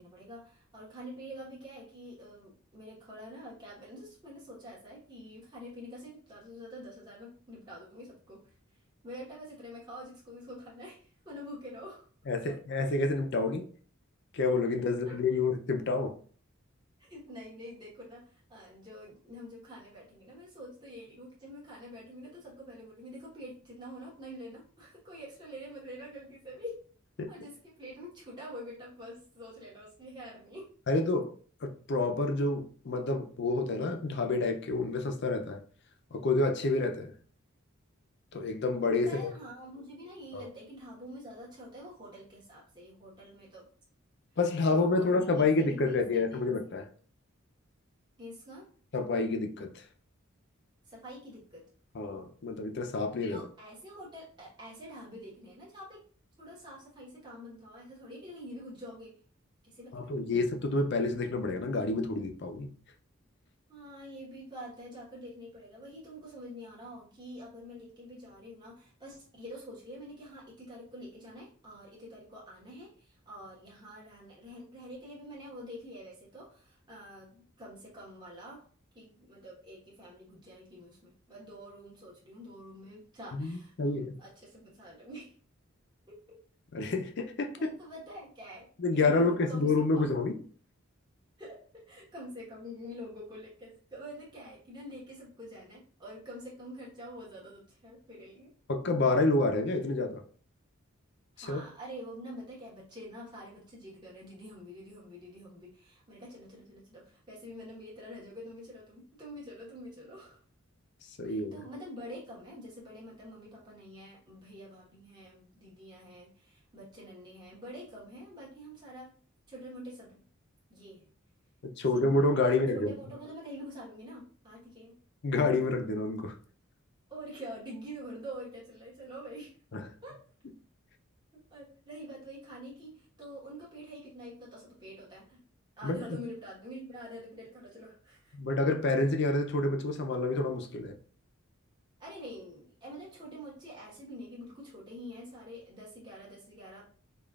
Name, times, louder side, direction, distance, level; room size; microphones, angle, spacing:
voice 1, 0.0-8.4 9.0-12.1 12.4-12.5 15.0-15.2 17.0-26.8 27.3-30.7 39.0-43.7 44.9-46.5 48.2-48.7 50.8-51.7 53.3-56.0 56.4-59.2 59.6-60.4 63.7-78.7 78.9-85.3 86.1-86.4 87.5-90.2 91.4-98.5 101.4-110.4 111.2-119.1 119.5-120.2 120.7-121.1 121.9-122.1 122.4-125.0 127.1-129.6 130.0-130.2 131.3-135.4 135.8-138.4 142.0-146.8, equal, 20° right, 1.2 m, -46 dB
voice 2, 12.3-13.7 14.3-16.1 27.2-27.3 30.9-31.3 31.6-35.6 36.1-37.1 38.3-39.3 40.3-40.5 44.4-46.9 48.9-49.8 51.9-53.4 59.9-62.7 83.3-84.2 86.7-87.7 88.8-90.4 98.7-100.2 101.4-101.6 111.2-111.6 121.8-123.0 125.2-126.3 129.7-129.8 135.8-136.0 138.3-141.0, left 3 dB, 55° left, 0.5 m, -29 dB
5.0 x 2.4 x 2.4 m
head